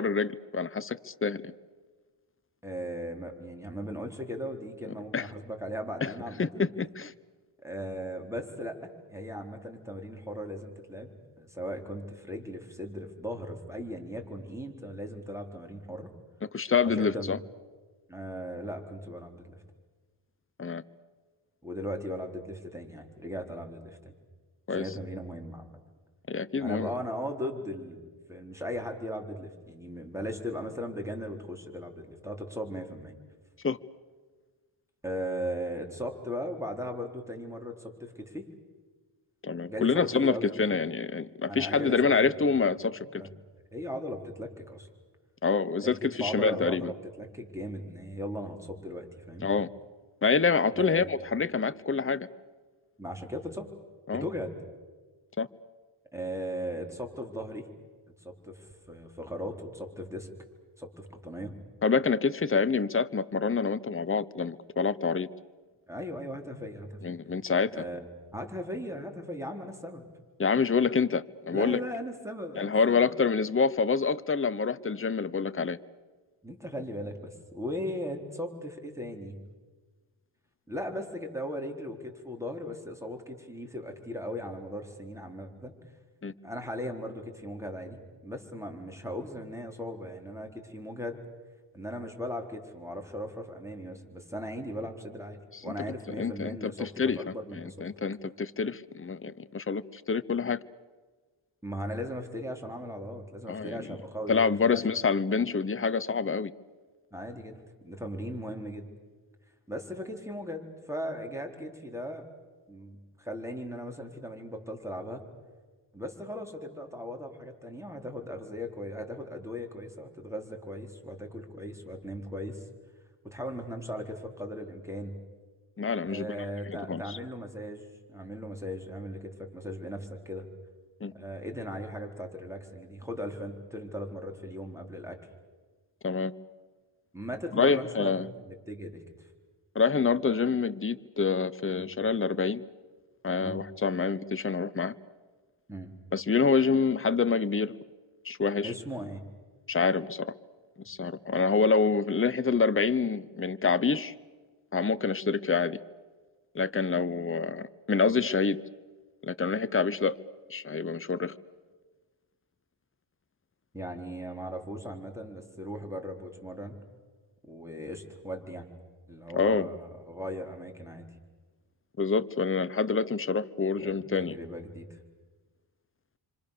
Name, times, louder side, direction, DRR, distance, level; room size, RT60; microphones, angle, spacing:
voice 1, 0.0-1.5 5.1-5.3 6.0-6.1 6.4-7.1 16.5-17.4 20.6-20.8 24.7-24.9 26.3-26.9 33.6-33.8 39.4-43.2 45.4-46.9 49.4-49.7 50.2-52.3 54.1-54.3 55.4-55.5 61.8-65.3 67.0-67.8 70.4-71.8 72.6-75.8 86.2-86.3 95.7-95.8 96.2-100.6 103.5-103.9 104.3-106.5 125.8-126.3 126.7-127.2 131.0-131.1 136.0-136.3 137.5-138.3 139.7-142.6 143.2-144.9 146.1-147.8 148.2-148.7 149.7-150.3 150.9-154.1 154.7-155.8 156.5-158.6 159.2-160.2 160.5-161.3 169.3-169.7 172.0-174.4, left 5 dB, 25° left, 15 dB, 0.9 m, -27 dB
voice 2, 2.6-6.6 7.6-16.1 16.8-17.3 18.1-19.6 21.6-24.1 24.7-25.8 26.6-33.2 35.0-38.4 39.7-40.5 41.5-42.4 43.0-43.3 43.7-44.9 45.8-49.5 50.7-51.2 53.0-53.7 54.1-54.5 56.1-57.7 58.2-60.3 60.8-61.5 65.9-67.1 67.7-70.1 71.5-73.1 76.4-79.3 80.7-85.7 86.4-91.2 91.7-97.7 101.6-104.8 107.1-108.9 109.7-112.3 112.7-115.2 115.9-122.6 123.2-125.1 126.1-130.5 131.1-135.2 137.1-139.0 141.7-141.9 143.4-143.7 145.7-145.9 148.6-149.3 163.7-166.8 167.5-168.7 169.1-171.1 173.8-175.0, equal, 5° right, 3 dB, 4.3 m, -38 dB
28.5 x 25.5 x 6.9 m, 1.4 s
cardioid pair, 60°, 50 cm